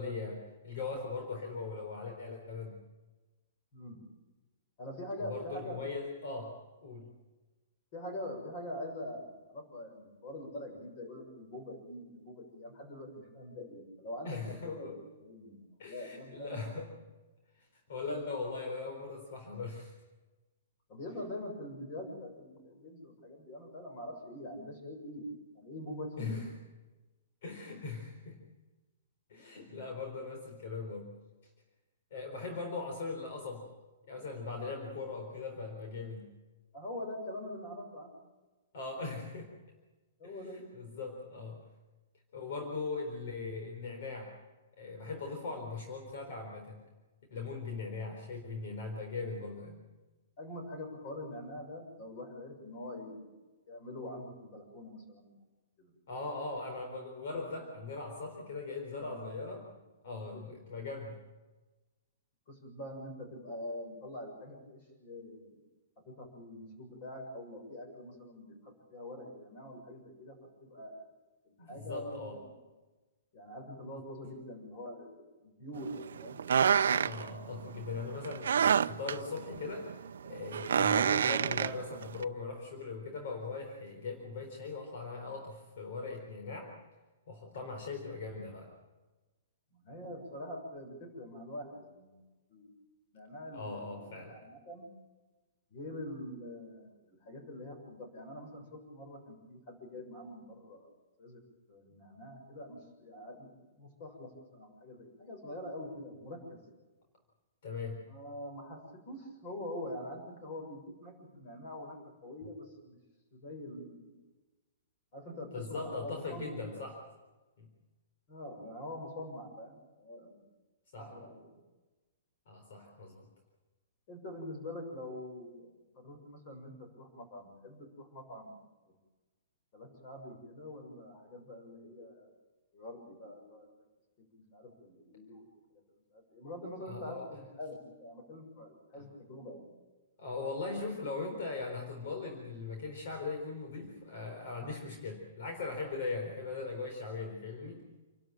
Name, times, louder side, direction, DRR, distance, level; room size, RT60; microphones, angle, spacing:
voice 1, 0.0-2.8 5.2-7.1 14.2-15.0 15.8-16.9 17.6-19.9 26.2-26.4 27.4-28.4 29.3-31.1 32.1-33.7 34.1-36.3 38.7-39.5 40.2-41.6 42.3-44.3 44.8-46.8 47.3-49.8 56.1-59.6 60.0-61.2 71.6-72.4 77.0-79.9 80.2-86.7 87.3-88.7 93.5-94.3 107.6-108.0 115.5-117.0 117.6-117.7 120.9-121.2 122.5-123.3 136.9-137.3 138.9-139.0 140.2-147.8, left 4 dB, 55° left, 3 dB, 4.2 m, -40 dB
voice 2, 4.8-5.8 7.9-16.9 20.9-25.3 25.5-26.4 34.6-34.9 36.7-38.1 40.2-40.6 50.4-53.3 53.7-55.3 55.8-55.9 59.0-59.7 60.0-60.7 62.5-65.6 66.1-71.0 71.4-72.6 73.3-75.3 75.6-76.4 89.7-92.2 92.5-92.7 93.1-94.9 95.7-100.9 101.2-101.4 101.7-106.6 108.1-113.0 113.3-114.2 115.1-116.6 118.3-120.5 121.0-121.6 124.1-128.6 128.9-129.0 129.7-132.3 132.7-133.8 134.3-135.8 136.1-139.7, left 1 dB, 35° left, 4 dB, 7.0 m, -44 dB
sound 1, 75.8-82.2, right 7 dB, 85° right, 0.6 m, -29 dB
28.5 x 12.5 x 9.1 m, 1.2 s
hypercardioid pair, 170°, 0 cm